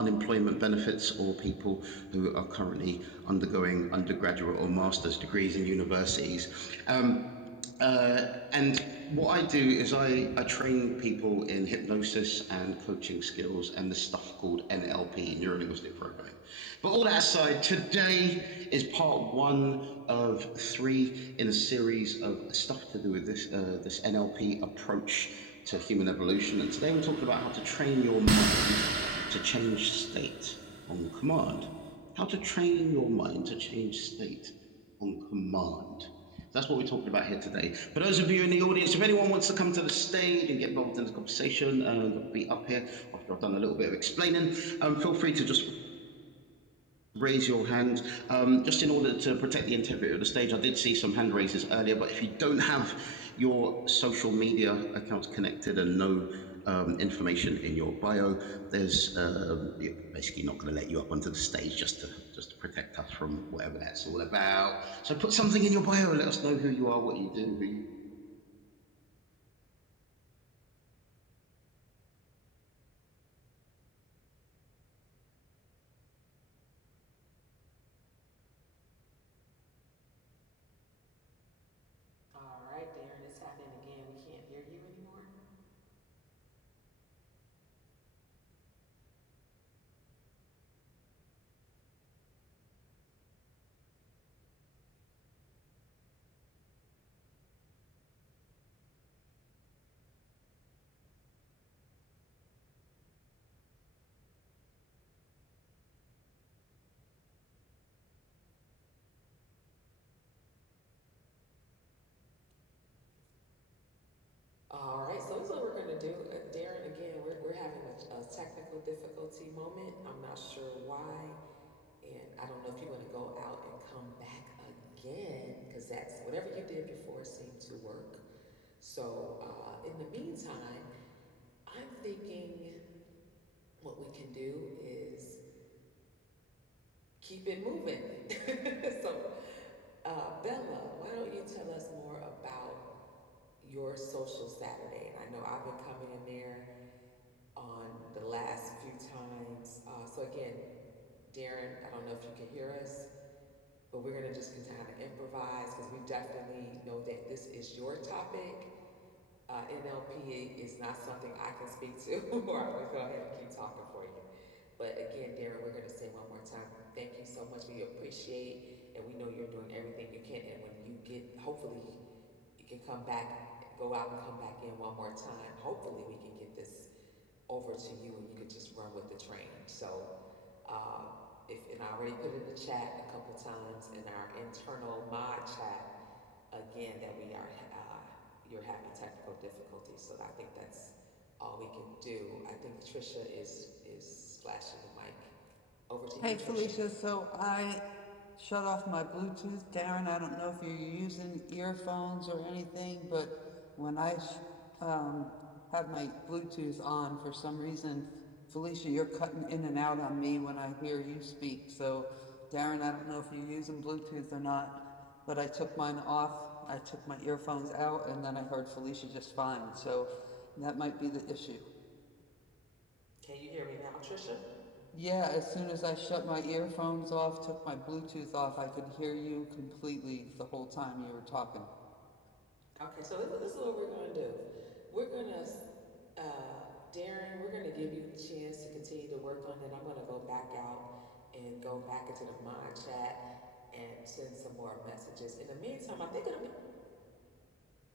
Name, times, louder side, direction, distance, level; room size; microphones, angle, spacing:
voice 1, 0.0-7.3 7.6-30.6 30.9-31.7 32.2-34.4 35.0-36.1 36.5-45.7 47.1-67.8, right 4 dB, 85° right, 1.1 m, -30 dB
Vader Machine, 26.3-31.8, right 3 dB, 50° right, 2.7 m, -34 dB
voice 2, 82.3-85.3 114.7-121.6 122.0-128.1 128.3-131.1 131.7-132.8 133.8-135.3 137.2-139.7 140.0-142.8 143.6-146.9 147.6-150.7 151.3-153.0 153.9-158.6 159.5-172.0 172.6-173.3 173.7-177.1 177.5-180.1 180.6-181.2 181.5-186.2 186.5-188.2 188.4-190.9 191.4-195.3 195.9-196.7 223.2-224.5 232.8-235.6 236.2-243.4 243.7-246.5, right 1 dB, 35° right, 3.5 m, -44 dB
voice 3, 196.2-197.8 198.4-203.3 203.8-204.4 204.8-205.3 205.7-208.0 208.5-212.3 212.5-214.7 215.3-216.3 216.6-221.7 224.9-231.7, left 2 dB, 30° left, 1.3 m, -38 dB
27.5 x 27.0 x 7.9 m
head